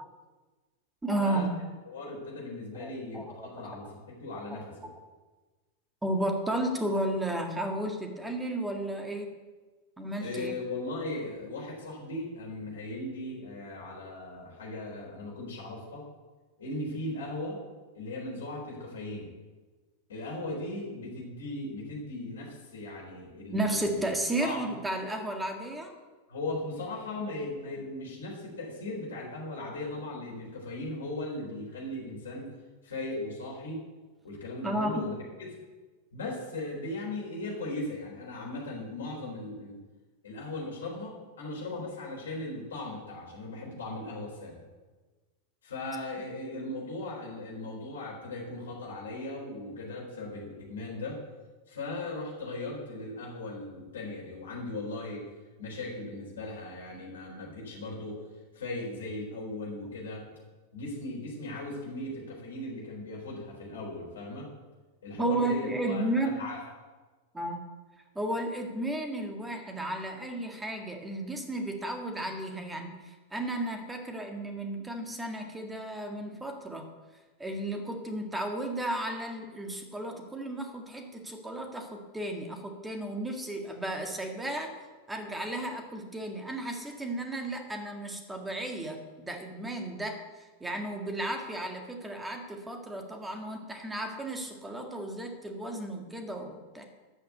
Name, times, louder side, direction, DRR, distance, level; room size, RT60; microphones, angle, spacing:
voice 1, 1.0-1.5 2.8-3.5 4.5-4.6 6.0-9.3 10.0-10.5 23.5-25.9 34.6-34.9 65.1-66.4 67.3-67.6 68.2-76.9 77.4-84.7 85.1-90.2 90.6-96.9, right 1 dB, 10° right, 4 dB, 1.9 m, -33 dB
voice 2, 1.9-4.9 10.2-16.0 16.6-17.6 17.9-19.3 20.1-24.0 24.4-24.7 26.3-32.5 32.8-33.8 34.2-35.6 36.1-39.8 40.2-44.6 45.6-51.2 51.7-55.3 55.6-58.2 58.5-60.3 60.7-64.5 65.0-66.6, left 2 dB, 65° left, -3 dB, 3.8 m, -38 dB
13.0 x 5.9 x 8.1 m, 1.3 s
figure-of-eight pair, 90°, 0 cm